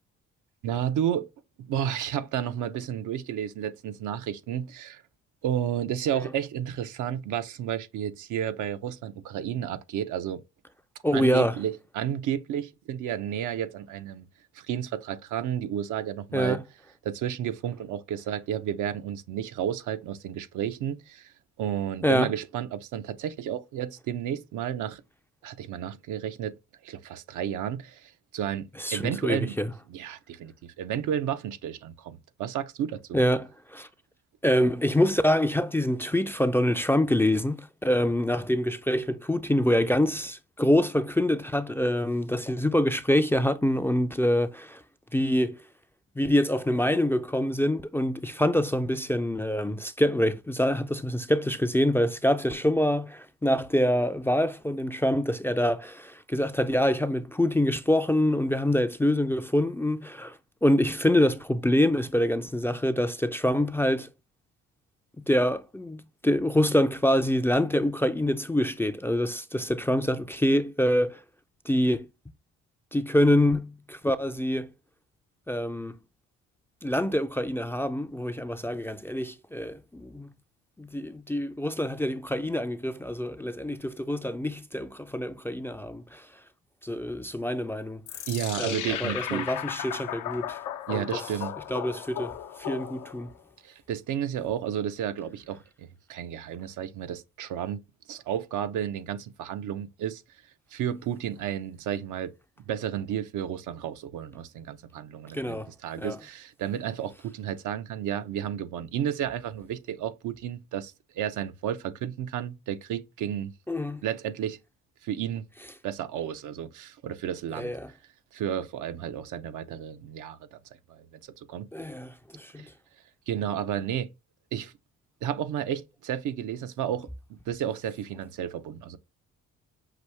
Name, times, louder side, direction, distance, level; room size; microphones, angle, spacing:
voice 1, 0.6-1.3 1.6-5.0 5.4-10.4 11.1-14.3 14.5-16.6 17.0-21.3 21.6-25.0 25.4-26.6 26.8-29.5 29.9-33.2 88.3-89.5 90.9-91.5 93.6-97.8 98.1-100.2 100.7-102.3 102.7-113.5 114.0-114.6 115.0-115.4 115.8-117.7 118.3-120.6 120.9-121.1 121.5-121.7 122.6-122.7 123.3-124.1 124.5-124.7 125.2-129.0, right 10 dB, 80° right, 0.7 m, -32 dB
voice 2, 11.0-11.6 16.3-16.6 22.0-22.3 28.7-29.7 33.1-33.9 34.4-44.8 45.1-45.7 46.2-64.1 65.2-71.2 71.6-72.1 72.9-74.7 75.5-76.0 76.8-80.3 80.8-86.4 86.8-88.3 88.6-90.6 90.9-91.3 91.7-93.3 105.3-105.7 106.0-106.2 113.7-114.0 117.5-117.9 121.7-122.7, left 1 dB, 10° left, 0.4 m, -26 dB
sound 1, 88.1-93.4, left 11 dB, 80° left, 0.7 m, -35 dB
5.9 x 2.7 x 3.2 m
cardioid pair, 90°, 30 cm